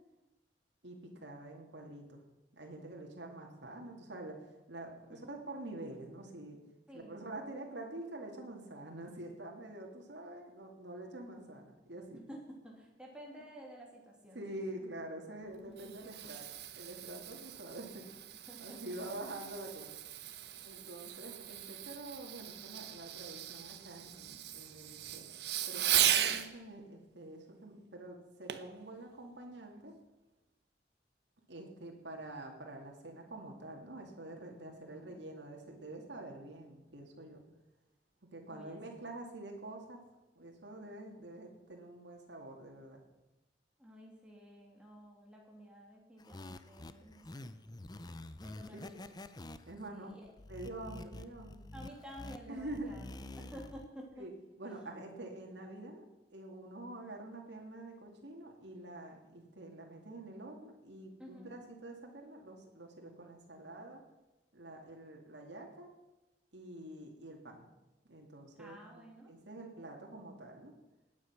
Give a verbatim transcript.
y picada en cuadritos. Hay gente que le echa manzana, tú sabes, la, la, eso es por niveles, ¿no? Si sí. La persona tiene platica, le echa manzana, si está medio, tú sabes, no, no le echa manzana, y así. Depende de, de la situación. Sí, claro, ese, depende del estrato. El estrato, tú sabes, así va bajando la cosa. Entonces, este, pero bueno, esa es la, la tradición acá en Venezuela. Pero, este, eso, pero sería un buen acompañante este, para, para la cena como tal, ¿no? Eso de, de hacer el relleno, debe, ser, debe saber bien, pienso yo. Porque cuando hay mezclas así de cosas, eso debe, debe tener un buen sabor, de verdad. Ay, sí, no, la comida definitivamente. Hermano, te dio hambre, te dio hambre. A mí también, demasiado. Sí. Bueno, este, en Navidad eh, uno agarra una pierna de cochino y la, y te, la metes en el horno y uh-huh. un pedacito de esa pierna lo, lo sirves con la ensalada, la, el, la yaca y, y el pan. Entonces, ah, bueno. Ese es el plato como tal, ¿no?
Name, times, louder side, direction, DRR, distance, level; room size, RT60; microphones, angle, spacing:
voice 1, 0.8-2.2 2.5-6.6 7.0-12.2 14.3-16.4 16.8-19.9 20.6-25.3 25.7-30.0 31.5-37.4 38.2-40.0 40.4-43.0 48.7-49.0 49.6-50.1 50.5-51.6 52.5-53.1 54.2-56.0 56.3-64.0 64.5-65.9 66.5-67.7 68.1-68.9 69.3-70.7, right 1 dB, 85° right, 1 dB, 2.3 m, -47 dB
voice 2, 12.1-14.6 15.6-16.4 18.5-19.2 35.0-35.2 38.5-38.8 43.8-47.5 48.4-48.9 49.7-50.3 51.7-53.1 53.4-54.3 54.6-55.0 61.2-61.5 68.6-69.3, equal, 5° right, -2 dB, 2.8 m, -52 dB
Fireworks, 15.5-26.5 28.5-28.8 29.4-29.5, right 11 dB, 65° right, 0.9 m, -37 dB
sound 1, 46.2-53.9, left 1 dB, 25° left, 0.6 m, -48 dB
19.5 x 8.7 x 6.0 m, 1.0 s
head